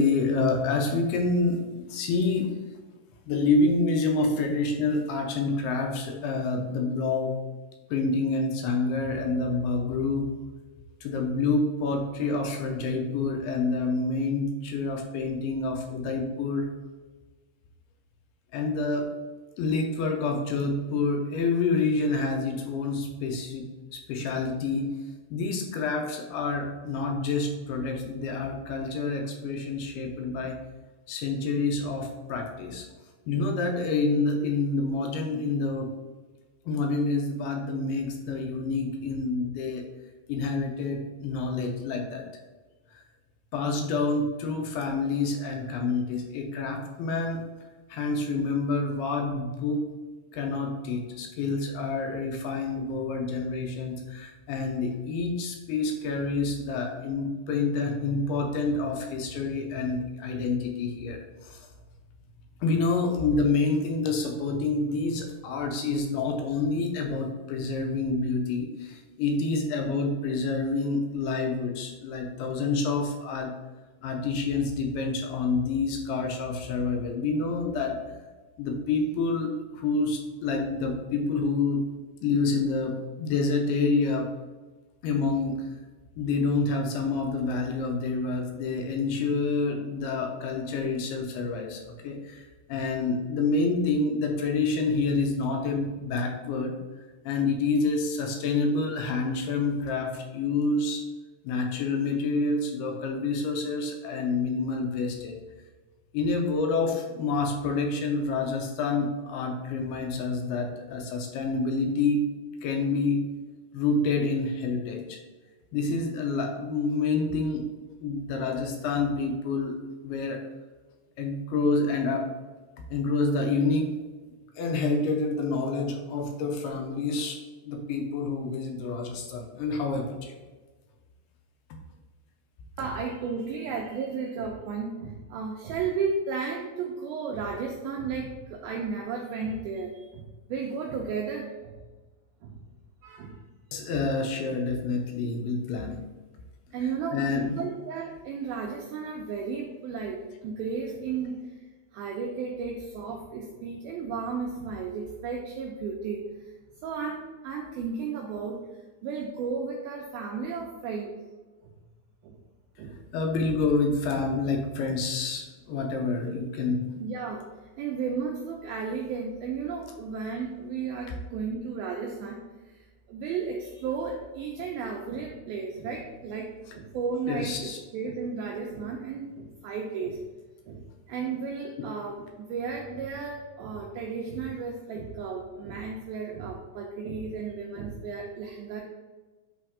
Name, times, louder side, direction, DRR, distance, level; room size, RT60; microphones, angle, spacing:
voice 1, 0.0-2.6 3.3-7.4 7.9-10.4 11.0-16.7 18.5-19.1 19.6-25.0 25.3-30.6 31.1-32.8 33.3-35.9 36.7-39.8 40.3-42.2 42.9-43.0 43.5-47.4 47.9-49.8 50.3-61.7 62.6-73.5 74.0-78.0 78.6-81.8 82.2-84.3 85.0-85.7 86.2-101.0 101.4-105.4 106.1-112.2 112.6-113.2 113.7-115.2 115.7-117.7 118.0-119.8 120.0-120.4 121.2-122.3 122.9-123.9 124.6-127.4 127.6-130.4 143.7-146.0 147.1-147.6 163.1-167.0 177.3-177.8, left 3 dB, 80° left, 3 dB, 2.5 m, -28 dB
voice 2, 132.8-141.7 142.4-142.6 143.0-143.4 146.7-151.6 151.9-156.5 156.8-158.6 159.0-161.1 161.6-161.7 162.2-162.4 162.8-163.0 163.3-163.5 166.3-166.4 167.0-167.5 167.8-180.2 180.7-188.8, right 5 dB, 90° right, 1 dB, 2.1 m, -34 dB
9.7 x 3.3 x 3.6 m, 1.3 s
omnidirectional pair, 4.9 m